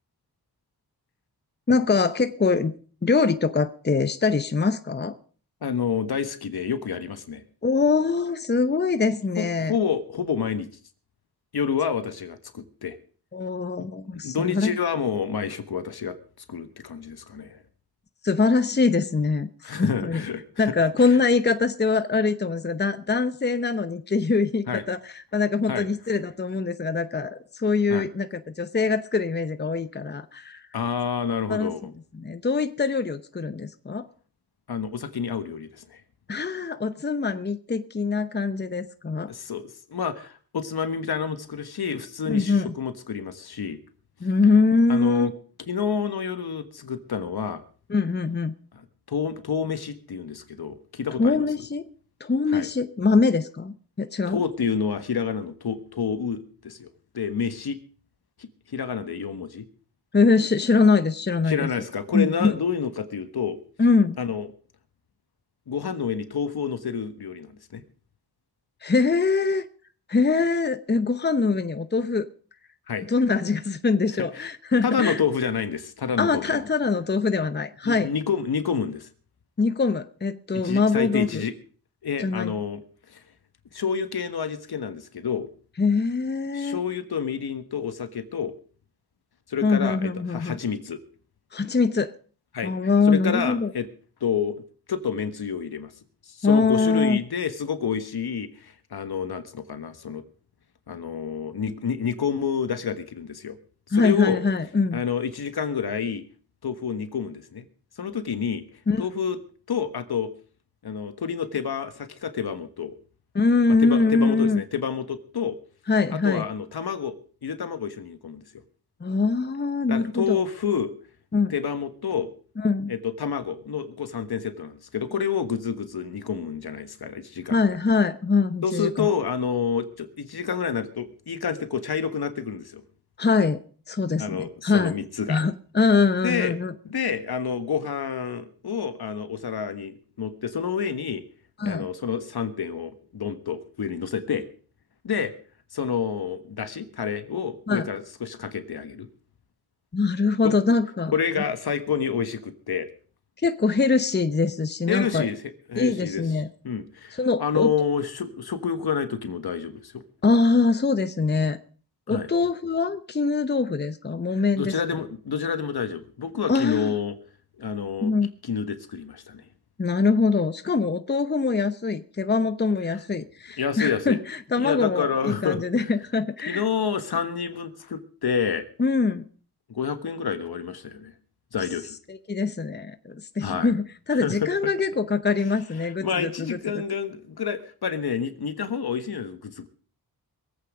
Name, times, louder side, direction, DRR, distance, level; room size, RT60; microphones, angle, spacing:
voice 1, 1.7-2.7 3.0-5.1 7.6-9.8 13.3-14.8 18.2-20.2 20.6-30.6 31.5-31.7 32.1-34.1 36.3-39.3 42.3-42.7 44.2-45.3 47.9-48.5 51.2-51.9 52.2-54.4 60.1-61.7 62.1-62.6 63.8-64.2 68.8-69.6 70.1-72.3 73.1-75.2 76.2-78.1 79.6-81.5 82.2-82.5 85.8-86.8 89.6-90.6 91.5-92.1 92.6-93.7 96.4-97.2 103.9-105.0 108.9-109.0 113.3-114.6 115.9-116.4 119.0-120.4 121.3-121.5 122.6-122.9 127.5-129.1 133.2-133.6 133.9-134.9 135.3-136.7 141.6-141.9 147.7-147.9 149.9-151.1 153.4-155.3 155.8-156.5 157.2-157.7 160.2-161.6 162.1-164.7 166.5-166.9 168.0-168.3 169.8-176.6 178.8-179.2 182.1-186.6, left 4 dB, 25° left, 11 dB, 0.8 m, -23 dB
voice 2, 5.6-7.4 9.4-10.7 11.5-13.0 14.2-16.2 16.5-17.6 19.6-20.7 24.7-24.8 25.7-25.9 27.9-28.1 30.7-31.8 34.7-36.0 39.3-43.8 44.9-45.3 45.7-47.6 49.1-51.4 52.5-52.7 54.3-56.9 57.1-57.8 58.4-59.7 61.5-63.6 64.2-64.5 65.7-67.8 72.9-73.1 74.2-74.5 74.8-76.6 77.8-79.1 80.5-81.5 82.0-82.8 83.1-83.2 83.7-85.5 86.5-88.5 89.5-91.0 92.5-92.7 93.1-93.9 94.2-94.6 94.9-95.9 96.3-100.2 100.9-103.6 103.9-104.4 104.9-106.2 106.6-107.7 108.0-108.6 109.0-109.4 109.7-110.3 110.8-112.9 113.8-115.6 116.1-117.2 117.4-118.4 119.9-120.9 121.5-122.3 122.9-127.7 128.6-132.8 134.2-135.4 136.2-136.5 136.8-141.2 141.6-144.5 145.0-145.3 145.7-149.1 150.4-150.6 151.1-152.9 154.9-155.4 155.7-156.2 156.6-160.0 162.1-162.3 164.6-167.1 167.6-168.1 168.4-169.4 173.6-174.2 174.6-175.9 176.5-178.6 179.7-181.1 181.5-182.0 183.4-183.7 184.1-184.5 186.0-189.7, left 7 dB, 75° left, 10 dB, 1.5 m, -28 dB
22.5 x 8.3 x 5.0 m, 0.41 s
wide cardioid pair, 85°, 39 cm